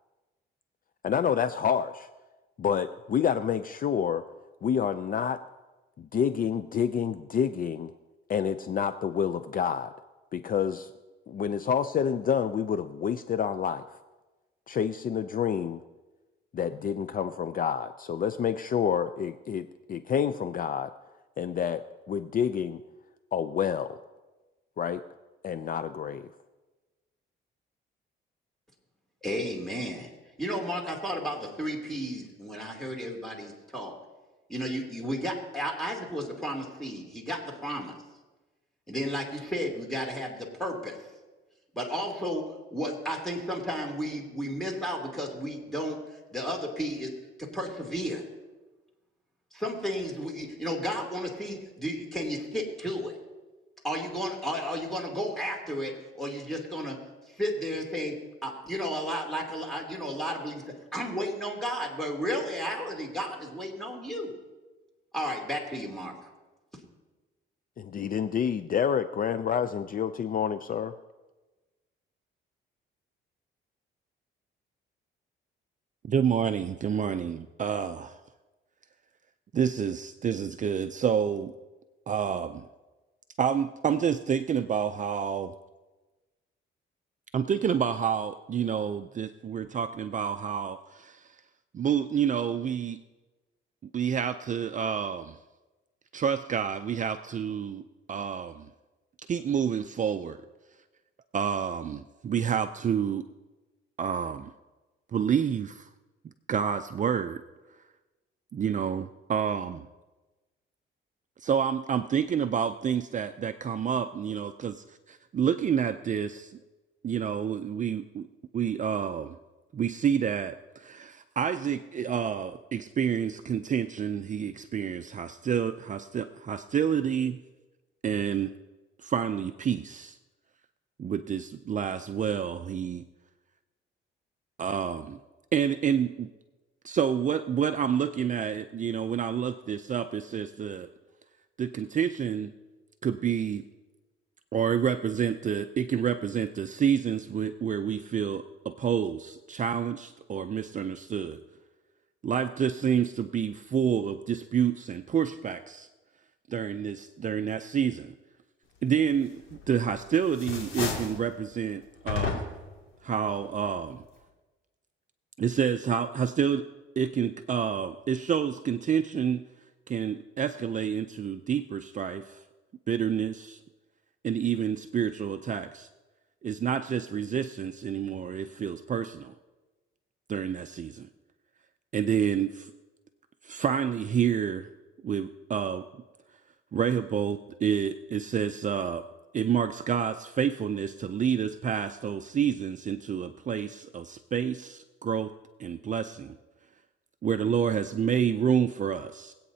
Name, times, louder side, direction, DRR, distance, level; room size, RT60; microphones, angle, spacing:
voice 1, 1.0-2.1 2.6-4.2 4.6-5.4 6.0-7.9 8.3-9.9 10.3-10.9 11.3-13.8 14.7-15.8 16.5-20.9 21.4-22.8 23.3-24.0 24.8-25.0 25.4-26.2 67.8-70.9, left 8 dB, 45° left, 12 dB, 0.5 m, -28 dB
voice 2, 29.2-30.1 30.4-33.9 34.5-37.9 38.9-41.0 41.7-42.4 42.7-46.0 46.3-48.2 49.5-53.2 53.8-57.0 57.4-58.1 58.4-60.6 60.9-64.3 65.1-66.1, equal, ahead, 0 dB, 2.9 m, -33 dB
voice 3, 76.1-78.2 79.5-81.5 82.1-82.6 83.4-85.5 87.3-91.4 91.7-93.0 93.9-95.4 96.1-97.8 98.1-98.7 99.3-100.4 101.3-103.3 104.0-104.5 105.1-105.9 106.5-107.4 108.5-109.9 111.4-116.6 117.0-118.3 118.5-119.4 119.7-127.4 128.0-128.5 129.0-130.2 131.0-133.0 134.6-135.2 135.5-136.3 136.8-140.9 141.6-142.5 143.0-143.6 144.5-151.4 152.2-155.9 156.5-158.1 158.8-162.5 163.0-164.0 165.4-166.7 167.0-169.4 169.9-172.4 172.9-173.6 174.2-175.9 176.4-179.3 180.3-181.1 181.9-182.7 183.4-184.7 185.0-185.8 186.7-189.1 189.3-195.3 195.6-196.4 197.2-199.3, right 8 dB, 40° right, 9 dB, 0.5 m, -28 dB
sound 1, 159.5-159.9 160.3-161.2 162.1-162.7, left 5 dB, 80° left, 2.5 m, -32 dB
23.0 x 8.6 x 2.8 m, 1.2 s
cardioid pair, 90°, 20 cm